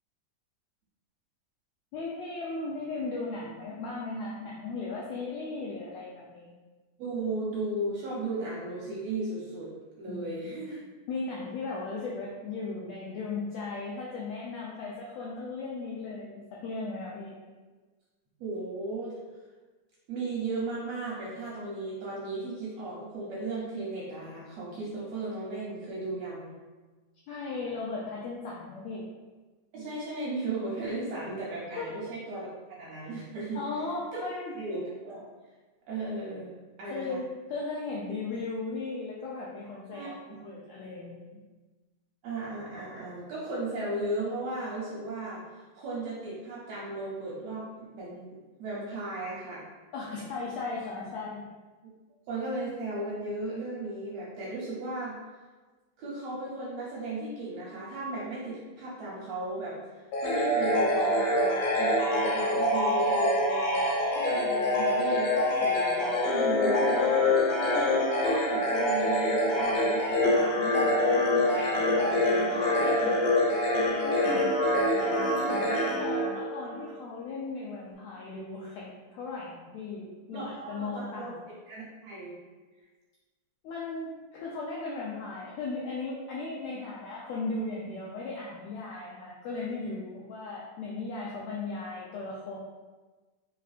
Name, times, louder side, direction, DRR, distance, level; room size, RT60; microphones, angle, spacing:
voice 1, 1.9-6.5 10.1-10.6 11.1-17.4 27.3-29.1 31.8-32.0 33.5-34.5 36.9-41.4 49.9-51.4 74.0-74.6 75.0-81.4 83.6-92.6, left 3 dB, 90° left, -4 dB, 1.5 m, -37 dB
voice 2, 7.0-9.7 10.0-10.8 18.4-19.2 20.1-26.5 29.7-33.6 34.1-34.2 34.5-35.2 35.9-36.5 36.8-37.2 39.9-40.4 42.2-49.6 52.3-55.2 56.0-59.8 60.2-63.6 64.1-73.3 80.3-81.4 81.7-82.3, right 2 dB, 75° right, -6 dB, 1.5 m, -36 dB
sound 1, 60.1-76.9, left 1 dB, 75° left, 2.5 m, -25 dB
4.9 x 3.3 x 2.4 m, 1.3 s
omnidirectional pair, 3.6 m